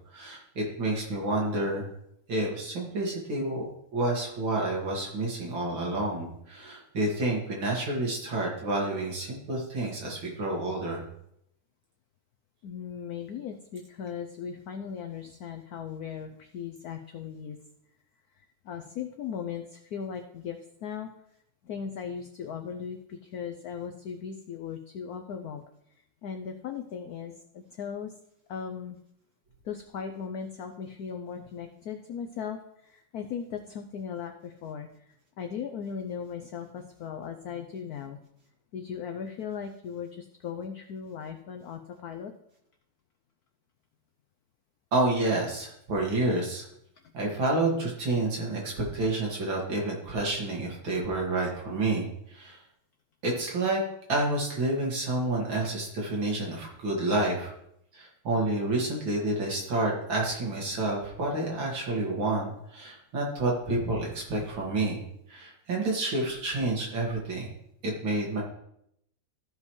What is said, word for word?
It makes me wonder if simplicity w- was what I was missing all along. Do you think we naturally start valuing simple things as we grow older? Mm, Maybe it's because we finally understand how rare peace actually is. Uh, simple moments feel like gifts now, things I used to overlook because I was too busy or too overwhelmed. And the funny thing is, those um, those quiet moments help me feel more connected to myself. I think that's something I lacked before. I didn't really know myself as well as I do now. Did you ever feel like you were just going through life on autopilot? Oh, yes, for years. I followed routines and expectations without even questioning if they were right for me. It's like I was living someone else's definition of good life. Only recently did I start asking myself what I actually want, not what people expect from me. And this shift changed everything. It made my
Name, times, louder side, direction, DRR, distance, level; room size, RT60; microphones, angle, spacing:
voice 1, 0.1-1.9 2.3-3.6 3.9-11.0 44.9-46.7 47.1-52.6 53.2-53.8 54.1-57.5 57.9-67.5 67.8-68.4, right 2 dB, 65° right, -2 dB, 2.7 m, -29 dB
voice 2, 12.6-17.6 18.6-21.1 21.6-25.6 26.2-28.1 28.5-29.0 29.6-34.9 35.4-38.2 38.7-42.3, left 7 dB, 80° left, 5 dB, 0.8 m, -38 dB
15.0 x 5.3 x 3.2 m, 0.75 s
omnidirectional pair, 2.3 m